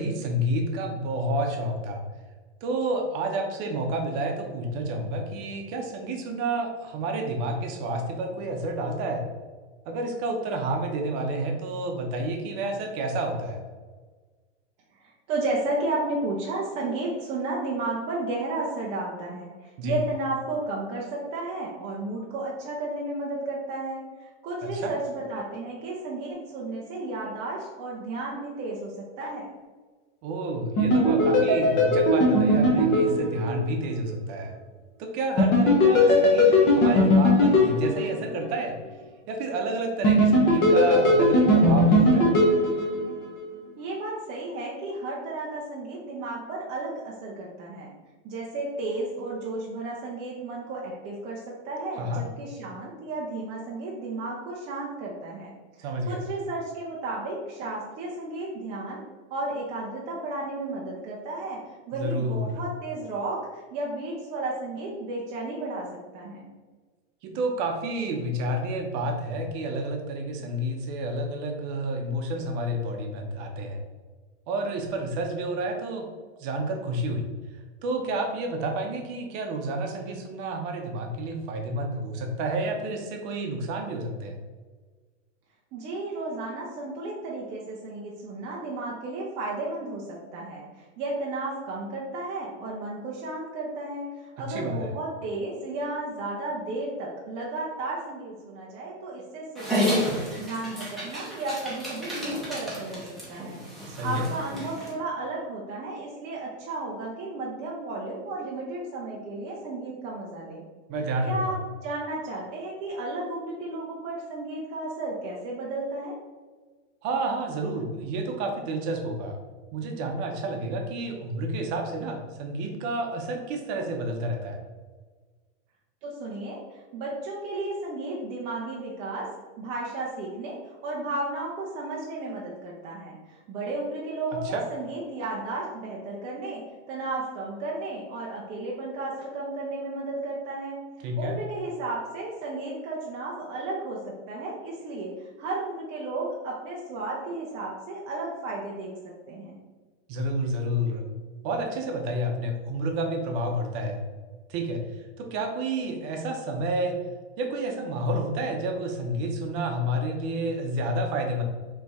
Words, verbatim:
संगीत का बहुत शौक था। तो आज आपसे मौका मिला है तो पूछना चाहूँगा कि क्या संगीत सुनना हमारे दिमाग के स्वास्थ्य पर कोई असर डालता है? अगर इसका उत्तर हाँ में देने वाले हैं तो बताइए कि वह असर कैसा होता है? तो जैसा कि आपने पूछा, संगीत सुनना दिमाग पर गहरा असर डालता है। यह जी। तनाव को कम कर सकता है और मूड को अच्छा करने में मदद करता है। कुछ अच्छा। रिसर्च बताते हैं कि संगीत सुनने से याददाश्त और ध्यान भी तेज हो सकता है। ओह! ये तो ब काफ़ी रोचक बात बताई आपने कि इससे ध्यान भी तेज़ हो सकता है। तो क्या हर तरह का संगीत हमारे दिमाग पर एक जैसा ही असर करता है? या फिर अलग-अलग तरह के संगीत का अलग-अलग प्रभाव भी होता है? ये बात सही है कि हर तरह का संगीत दिमाग पर अलग असर करता है। जैसे तेज और जोश भरा संगीत मन को एक्टिव कर सकता है, हाँ, हाँ। जबकि शांत या धीमा संगीत दिमाग को शांत करता है। समझ गया। कुछ रिसर्च के मुताबिक शास्त्रीय संगीत ध्यान और एकाग्रता बढ़ाने में मदद करता है। वहीं ज़रूर। बहुत तेज रॉक या बीट्स वाला संगीत बेचैनी बढ़ा सकता है। ये तो काफ़ी विचारणीय बात है कि अलग-अलग तरह के संगीत से अलग-अलग इमोशंस हमारे बॉडी में अत आते हैं और इस पर रिसर्च भी हो रहा है तो जानकर खुशी हुई। तो क्या आप ये बता पाएँगे कि क्या रोज़ाना संगीत सुनना हमारे दिमाग के लिए फ़ायदेमंद हो सकता है या फिर इससे कोई नुकसान भी हो सकते हैं? जी, रोजाना संतुलित तरीके से संगीत सुनना दिमाग के लिए फायदेमंद हो सकता है। यह तनाव कम करता है और मन को शांत करता है। अच्छी अगर बात है। बहुत तेज या ज्यादा देर तक लगातार संगीत सुना जाए तो इससे सिरदर्द, ध्यान भटकना या कभी-कभी नींद पर असर हो सकता है। सही है। आपका अनुभव थोड़ा अलग होता है, इसलिए अच्छा होगा कि मध्यम वॉल्यूम और लिमिटेड समय के लिए संगीत का मजा लें। मैं ध्यान क्या रखूँगा। आप जानना चाहते हैं कि अलग उम्र के लोगों पर संगीत का असर कैसे बदलता है? हाँ, हाँ, ज़रूर। ये तो काफ़ी दिलचस्प होगा। मुझे जानना अच्छा लगेगा कि उम्र के हिसाब से ना संगीत का असर किस तरह से बदलता रहता है? तो सुनिए, बच्चों के लिए संगीत दिमागी विकास, भाषा सीखने और भावनाओं को समझने में मदद करता है। बड़े उम्र के लोगों में अच्छा। संगीत याददाश्त बेहतर करने, तनाव कम करने और अकेलेपन का असर कम करने में मदद करता है। ठीक है। उम्र के हिसाब से संगीत का चुनाव अलग हो सकता है, इसलिए हर उम्र के लोग अपने स्वाद के हिसाब से अलग फायदे देख सकते हैं। ज़रूर, ज़रूर। बहुत अच्छे से बताई आपने, उम्र का भी प्रभाव पड़ता है। ठीक है, तो क्या कोई ऐसा समय या कोई ऐसा माहौल होता है जब संगीत सुनना हमारे लिए ज़्यादा फ़ायदेमंद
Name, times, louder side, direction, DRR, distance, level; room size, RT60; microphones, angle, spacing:
voice 1, 0.0-2.0 2.6-9.2 9.9-13.6 19.8-20.0 24.6-24.9 30.2-34.6 35.0-38.8 39.3-42.3 52.0-52.2 55.8-56.2 61.9-62.6 67.2-73.8 74.5-76.1 76.4-77.3 77.8-84.4 94.4-94.9 103.9-104.2 110.9-111.6 117.0-119.3 119.7-124.6 134.5-134.6 141.0-141.3 150.1-151.0 151.4-154.1 154.5-154.8 155.2-157.0 157.4-161.4, right 1 dB, 35° right, 3 dB, 0.7 m, -30 dB
voice 2, 15.0-29.5 43.8-47.9 48.2-55.5 55.8-59.0 59.3-65.9 66.1-66.5 85.7-100.0 100.4-110.6 111.3-116.2 126.0-129.3 129.6-130.6 130.8-136.6 136.9-140.8 141.2-148.9 149.3-149.6, right 2 dB, 20° right, -3 dB, 0.4 m, -33 dB
sound 1, 30.8-33.8 35.4-38.6 40.0-43.4, left 1 dB, 25° left, 0.8 m, -19 dB
Dog, 99.6-104.9, equal, ahead, 0.9 m, -31 dB
3.9 x 3.1 x 3.5 m, 1.4 s
supercardioid pair, 145°, 36 cm